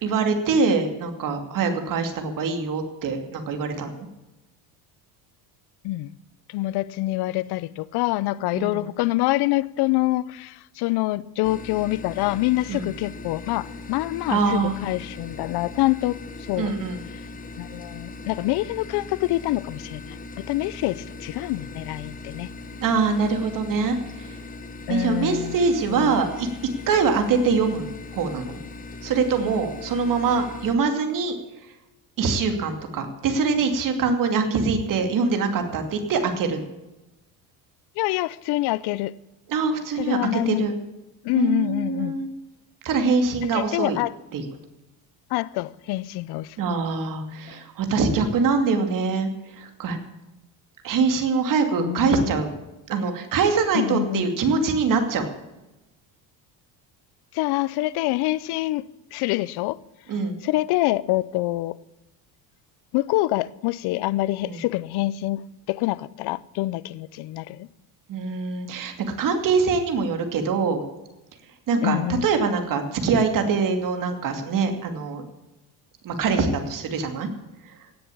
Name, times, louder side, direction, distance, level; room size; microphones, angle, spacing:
voice 1, 0.0-4.1 8.5-8.8 12.7-12.9 14.3-14.7 16.6-17.0 22.8-24.3 24.9-26.5 26.9-27.9 28.1-28.6 29.0-31.3 32.2-36.6 39.5-40.2 40.5-40.7 41.4-42.3 42.8-44.0 44.3-44.4 46.6-49.3 49.6-50.0 50.8-52.5 52.9-55.3 60.1-60.4 64.4-64.6 68.1-70.8 71.7-75.2 76.0-77.3, right 4 dB, 45° right, 2.6 m, -23 dB
voice 2, 6.5-16.7 17.6-22.5 24.9-25.6 25.9-26.2 38.0-39.1 40.0-40.7 41.2-42.2 43.4-44.2 45.3-46.6 47.5-47.6 51.8-52.4 53.7-54.3 57.3-58.8 59.1-59.8 60.4-61.8 62.9-65.4 65.7-67.7 71.8-72.3, left 18 dB, 60° left, 0.7 m, -26 dB
sound 1, 11.4-30.7, left 3 dB, 20° left, 1.2 m, -39 dB
17.0 x 7.0 x 8.6 m
cardioid pair, 140°, 43 cm